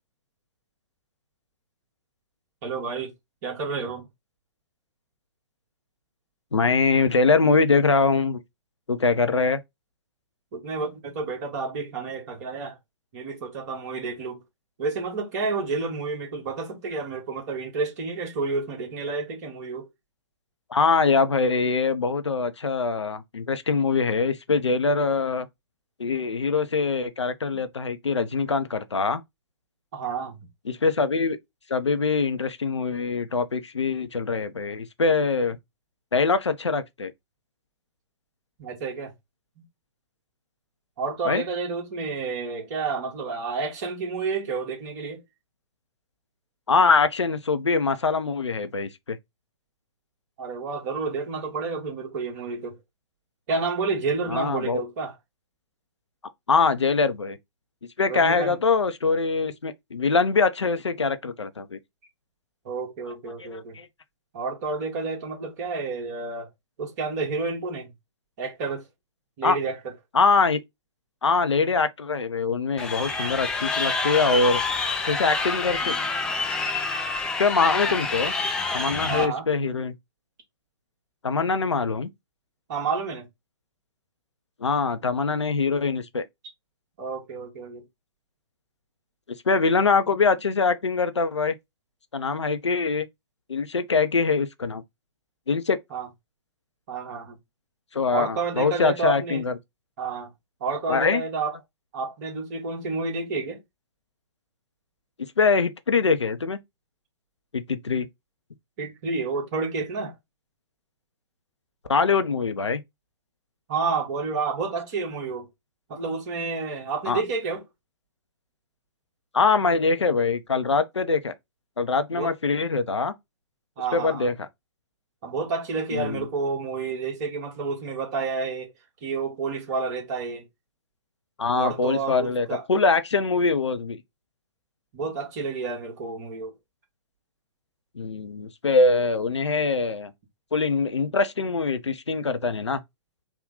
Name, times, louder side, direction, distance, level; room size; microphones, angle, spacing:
voice 1, 2.6-3.1 3.4-4.0 10.5-12.8 13.1-14.4 14.8-19.9 27.5-27.6 29.9-30.5 38.6-39.1 41.0-45.2 50.4-52.8 53.5-55.1 58.1-58.6 62.6-63.8 64.3-66.5 66.8-67.9 68.4-68.9 69.4-69.9 79.1-79.5 82.7-83.3 87.0-87.8 95.9-96.1 96.9-97.4 98.1-99.4 100.0-100.3 100.6-101.5 101.9-103.6 108.8-110.1 113.7-115.5 115.9-117.7 122.1-122.3 123.8-124.3 125.2-128.7 129.0-130.4 131.5-132.6 134.9-136.5, right 4 dB, 35° right, 1.4 m, -30 dB
voice 2, 6.5-8.4 8.9-9.6 20.7-25.5 26.0-29.2 30.7-31.4 31.7-35.6 36.1-37.1 41.2-41.4 46.7-49.2 54.3-54.8 56.5-57.4 58.0-61.8 63.4-63.9 69.4-69.6 70.1-70.6 71.2-74.6 75.0-76.0 77.4-78.3 78.7-79.9 81.2-82.1 84.6-86.2 89.5-91.5 92.1-93.1 93.5-94.8 95.5-95.8 97.9-99.5 100.9-101.2 105.4-106.6 107.5-108.1 111.9-112.8 117.1-117.2 119.3-121.3 121.8-123.1 123.9-124.5 125.9-126.2 131.4-134.0 138.0-140.1 140.5-142.8, left 4 dB, 75° left, 0.5 m, -23 dB
Crowd, 72.8-79.2, left 3 dB, 5° left, 0.3 m, -27 dB
3.6 x 2.2 x 3.7 m
figure-of-eight pair, 120°, 15 cm